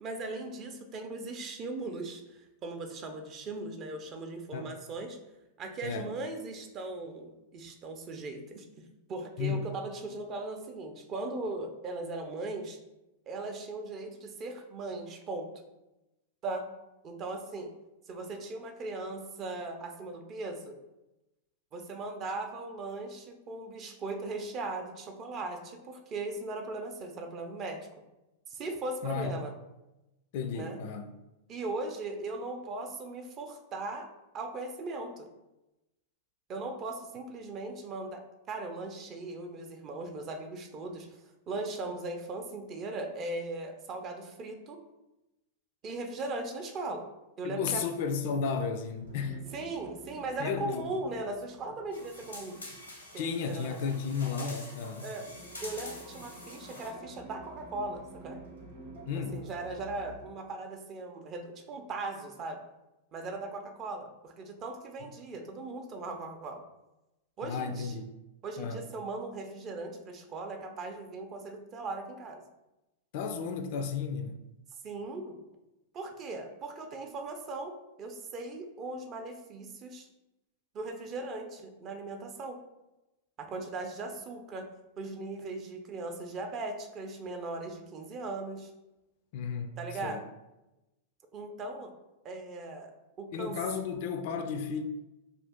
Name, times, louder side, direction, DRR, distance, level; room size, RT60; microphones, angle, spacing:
voice 1, 0.0-5.2 5.6-8.7 9.1-12.8 13.3-15.5 16.4-16.7 17.0-17.7 18.1-20.8 21.7-27.9 28.5-29.5 30.5-30.8 31.5-34.1 34.3-35.3 36.5-44.8 45.8-47.1 47.4-47.8 49.5-52.6 53.1-53.8 55.0-55.2 55.6-58.4 59.1-62.6 63.1-66.6 67.4-67.9 68.4-72.4 74.8-75.4 75.9-80.1 80.7-82.6 83.4-84.7 85.0-88.7 89.8-90.2 91.3-91.9 92.2-92.9 93.2-93.5, right 2 dB, 35° right, 5 dB, 0.5 m, -38 dB
voice 2, 5.8-6.1 9.4-9.7 29.0-29.4 30.3-31.1 47.4-49.4 50.4-50.8 53.2-55.1 59.1-59.4 65.0-65.1 67.4-68.1 68.6-68.8 73.1-74.4 89.3-90.2 93.3-94.8, left 6 dB, 55° left, 8 dB, 0.3 m, -33 dB
sound 1, 49.0-60.3, right 2 dB, 75° right, 0.7 m, -50 dB
sound 2, 51.9-56.9, left 2 dB, 90° left, 0.7 m, -46 dB
2.5 x 2.4 x 3.5 m, 0.98 s
figure-of-eight pair, 100°, 0 cm